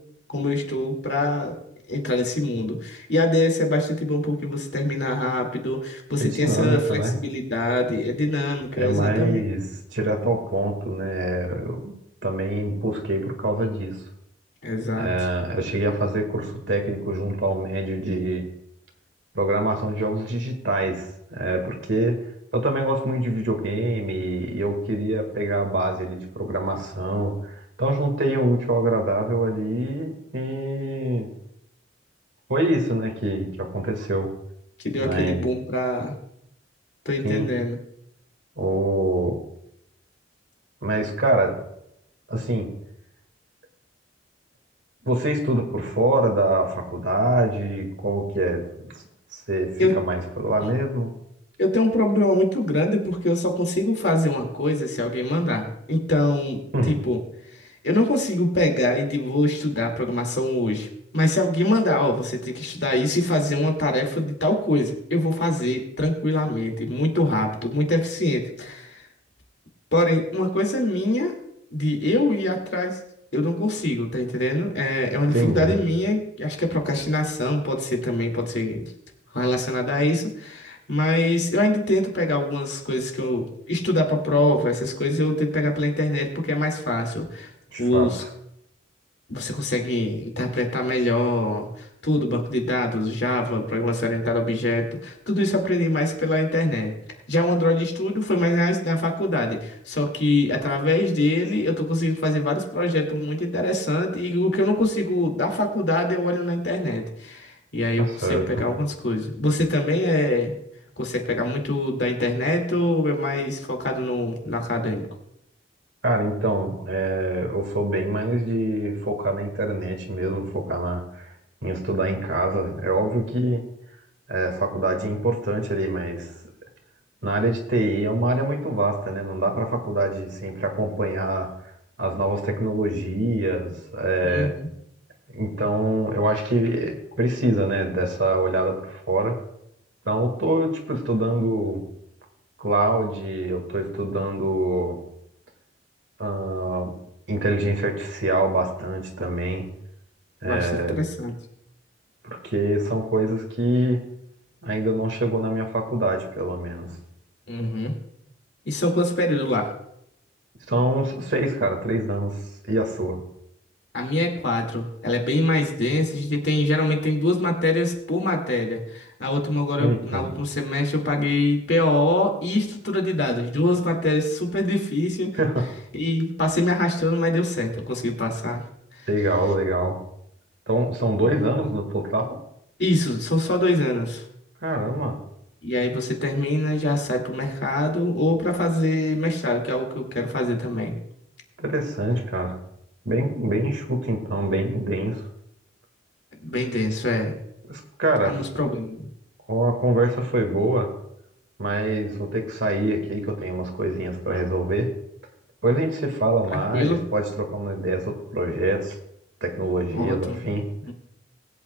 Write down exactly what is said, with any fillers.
como eu estou para entrar nesse mundo. E a D S é bastante bom porque você termina rápido, É você tem essa dinâmica, né? flexibilidade, é dinâmica, É exatamente. mais direto ao ponto, né? Eu também busquei por causa disso. Exato. Eu cheguei a fazer curso técnico junto ao médio de programação de jogos digitais, é, porque eu também gosto muito de videogame e eu queria pegar a base ali de programação. Então juntei o útil ao agradável ali e foi isso, né, que, que aconteceu. Que deu aquele Mas, boom para. Tô sim, entendendo. o... mas cara, assim, você estuda por fora da faculdade? Qual que é? Você fica Eu, mais por lá mesmo? eu tenho um problema muito grande porque eu só consigo fazer uma coisa se alguém mandar. Então, tipo, eu não consigo pegar e tipo, vou estudar programação hoje. Mas se alguém mandar, ó, você tem que estudar isso e fazer uma tarefa de tal coisa, eu vou fazer tranquilamente, muito rápido, muito eficiente. Porém, uma coisa minha de eu ir atrás, eu não consigo, tá entendendo? É, é uma dificuldade Entendi. minha, acho que é procrastinação, pode ser também, pode ser relacionada a isso, mas eu ainda tento pegar algumas coisas que eu estudar para prova, essas coisas eu tento pegar pela internet porque é mais fácil. De fato. Os, você consegue interpretar melhor tudo, banco de dados, Java, programação orientada a objeto, tudo isso eu aprendi mais pela internet. Já o Android Studio foi mais na na faculdade, só que através dele eu estou conseguindo fazer vários projetos muito interessantes e o que eu não consigo da faculdade eu olho na internet. E aí Tá eu consigo pegar certo. algumas coisas. Você também é, consegue pegar muito da internet ou é mais focado no, no acadêmico? Cara, então, é, eu sou bem mais de focar na internet mesmo, focar na, em estudar em casa. É óbvio que é, faculdade é importante ali, mas na área de T I é uma área muito vasta, né? Não dá para a faculdade sempre acompanhar as novas tecnologias. é, Uhum. Então, eu acho que precisa, né, dessa olhada por fora. Então, eu tô, tipo, estudando cloud, eu tô estudando ah, inteligência artificial bastante também, Bastante interessante. porque são coisas que ainda não chegou na minha faculdade, pelo menos. Uhum. E são quantos períodos lá? São seis, cara, três anos. E a sua? A minha é quatro. Ela é bem mais densa. A gente tem, geralmente tem duas matérias por matéria. Na última, agora, eu- na Eita, último semestre eu paguei P O e estrutura de dados. Duas matérias super difíceis. E passei me arrastando, mas deu certo. Eu consegui passar. legal, legal. Então, são dois anos no total? Isso, são só dois anos. Caramba, E aí você termina, já sai para o mercado ou para fazer mestrado, que é algo que eu quero fazer também. interessante, cara. Bem, bem enxuto, então, bem denso. Bem denso, é. Mas, cara, Alguns problemas. a conversa foi boa, mas vou ter que sair aqui que eu tenho umas coisinhas para resolver. Depois a gente se fala mais, Tranquilo? pode trocar umas ideias sobre projetos, tecnologias, Ótimo. enfim.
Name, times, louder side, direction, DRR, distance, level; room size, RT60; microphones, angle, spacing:
voice 1, 0.3-1.6 1.9-9.4 14.6-15.1 34.8-36.1 37.1-37.8 49.8-50.0 51.6-56.6 56.9-57.2 57.8-60.9 61.1-69.0 69.9-71.3 71.7-73.0 73.3-78.9 79.3-87.5 87.8-88.2 89.3-96.9 97.3-110.5 111.0-115.0 134.2-134.7 150.4-151.3 157.5-158.0 158.7-159.7 163.9-175.3 175.9-178.6 179.0-179.1 182.8-184.2 185.6-191.0 196.4-197.4 198.2-199.1 206.5-207.0 209.9-210.4 210.8-210.9, left 1 dB, 65° left, 2 dB, 2.3 m, -24 dB
voice 2, 6.2-7.1 8.8-9.6 9.9-11.9 12.2-14.0 15.0-18.5 19.3-22.2 22.5-31.3 32.5-34.3 35.0-35.4 37.2-37.5 38.6-39.3 40.8-41.5 42.3-42.7 45.0-48.6 49.3-51.1 56.7-57.0 75.3-75.8 87.7-88.1 108.0-108.6 116.0-121.3 121.6-123.6 124.3-126.3 127.2-131.5 132.0-134.5 135.3-139.4 140.1-141.8 142.6-145.0 146.2-146.9 147.3-149.6 150.4-151.0 152.2-154.0 154.6-156.9 160.7-162.4 162.7-163.2 169.8-170.3 175.3-175.7 179.1-180.0 180.7-182.4 184.6-185.2 191.6-192.5 193.1-195.3 197.7-198.7 199.5-200.9 201.6-204.9 205.6-208.9 209.4-210.6, right 1 dB, 75° right, 3 dB, 1.8 m, -24 dB
21.0 x 8.6 x 2.3 m, 0.76 s
head